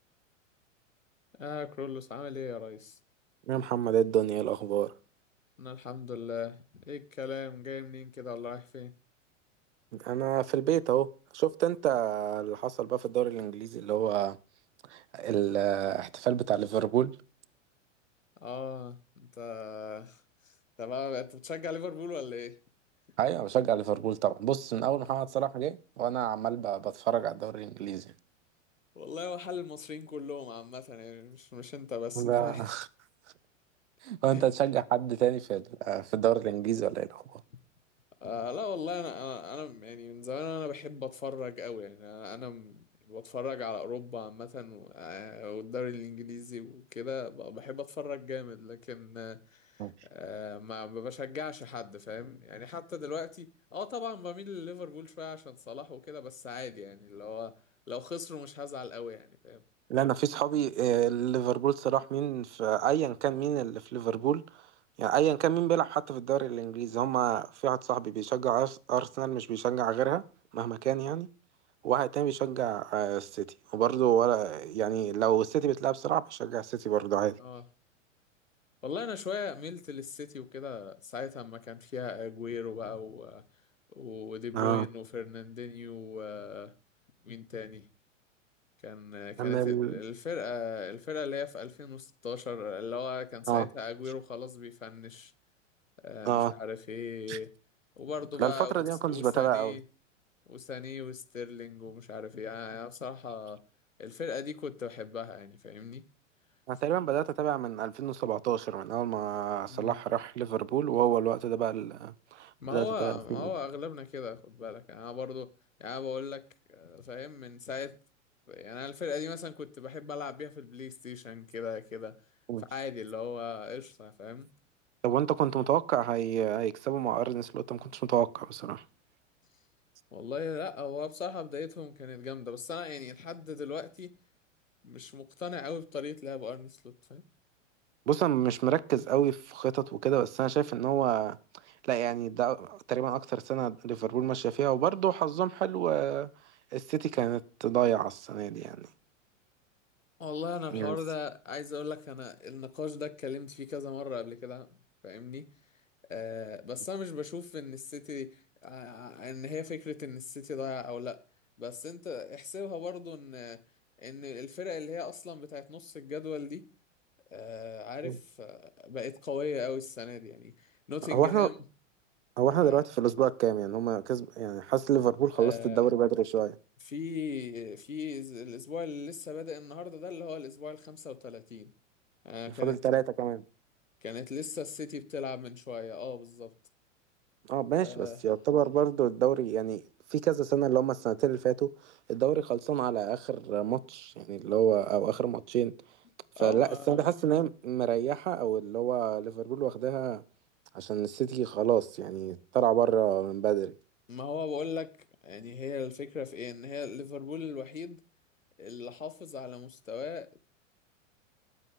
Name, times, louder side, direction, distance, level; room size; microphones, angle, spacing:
voice 1, 1.4-3.0 5.6-8.9 18.4-20.5 20.8-22.6 28.9-32.6 34.3-34.4 38.2-57.5 57.9-59.6 77.4-77.6 78.8-83.4 83.9-86.7 87.2-87.9 88.8-95.3 96.0-97.5 98.0-98.7 99.1-99.8 100.5-103.6 104.0-106.0 109.7-110.0 112.6-115.5 115.8-118.0 118.5-122.2 122.6-124.5 130.1-134.1 134.8-137.2 150.2-154.7 155.0-155.5 156.1-161.2 161.6-163.6 164.0-166.7 167.3-171.5 172.4-172.8 175.4-175.8 176.9-181.7 182.2-182.8 184.0-186.5 187.7-188.2 196.4-197.1 204.1-204.9 205.2-208.0 208.6-210.4, left 6 dB, 80° left, 1.3 m, -39 dB
voice 2, 3.5-4.9 10.0-11.1 11.3-14.4 14.9-17.2 23.2-28.0 32.2-32.9 34.0-37.4 49.8-49.9 59.9-64.4 65.0-70.2 70.5-71.3 71.8-73.4 73.7-77.3 84.5-84.8 89.4-90.0 93.5-93.7 96.3-96.5 97.3-97.4 98.4-99.8 106.7-113.5 122.5-122.6 125.0-128.8 138.1-141.4 141.8-146.3 146.7-148.9 150.7-151.0 168.0-168.2 171.1-171.5 172.4-176.6 182.6-183.4 187.5-189.8 190.1-191.7 192.1-195.7 196.4-200.2 200.7-203.7, right 11 dB, 60° right, 0.9 m, -28 dB
19.5 x 8.2 x 3.6 m
figure-of-eight pair, 100°, 39 cm